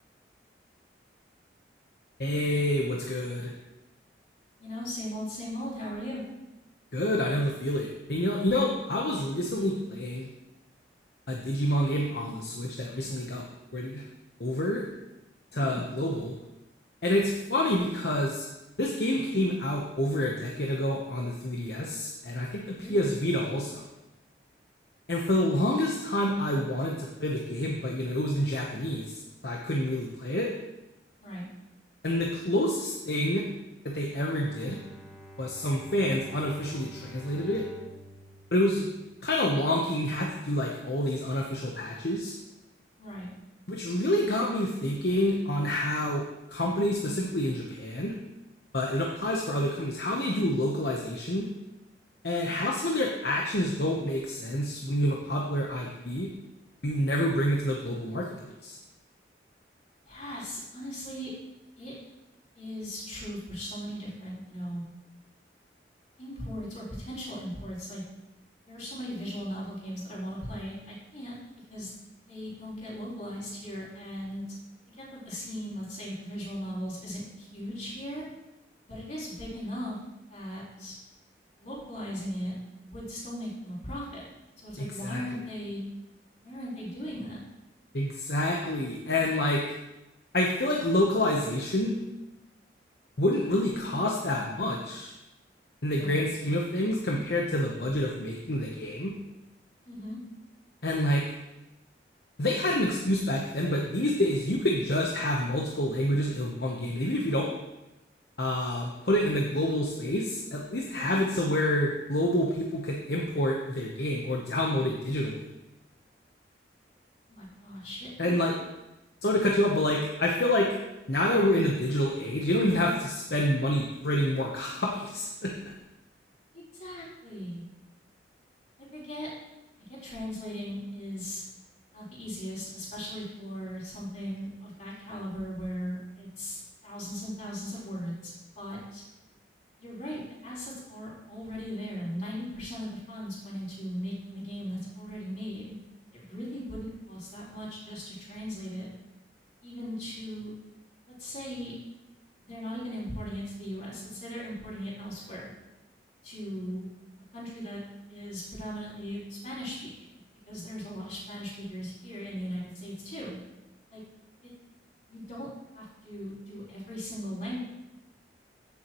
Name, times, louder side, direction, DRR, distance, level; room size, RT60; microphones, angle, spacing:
voice 1, 2.2-3.5 6.9-10.3 11.3-13.4 13.7-14.0 14.4-14.8 15.5-16.4 17.0-18.5 18.8-23.8 25.1-30.5 32.0-33.5 33.8-34.8 35.4-37.7 38.5-38.9 39.2-42.3 43.7-46.2 46.5-48.1 48.7-51.5 52.2-56.3 56.8-58.8 84.8-85.2 87.9-89.7 90.3-92.0 93.2-95.1 95.8-99.1 100.8-101.2 102.4-107.5 108.4-115.4 118.2-118.6 119.2-120.7 121.1-125.7, left 1 dB, 60° left, -1 dB, 1.0 m, -28 dB
voice 2, 4.6-6.2 15.5-15.8 22.8-23.0 31.2-31.4 43.0-43.3 60.1-61.3 61.8-61.9 62.5-64.8 66.2-68.0 68.7-71.4 71.7-71.9 72.3-74.4 74.9-78.3 78.9-80.0 80.3-81.0 81.6-82.5 82.8-84.2 84.6-85.8 86.4-87.4 95.9-96.2 99.9-100.2 110.9-111.4 117.3-118.4 119.2-119.6 126.5-127.6 128.8-129.3 129.9-131.4 131.9-139.0 139.8-145.8 146.1-148.9 149.6-150.5 151.2-151.8 152.4-155.5 156.2-156.9 157.3-157.8 158.1-160.1 160.4-163.4 163.9-164.0 164.4-164.5 165.1-165.5 165.7-167.6, equal, 40° left, -7 dB, 4.1 m, -38 dB
Bowed string instrument, 34.4-39.6, equal, ahead, 1.0 m, -49 dB
15.5 x 7.3 x 3.1 m, 0.96 s
head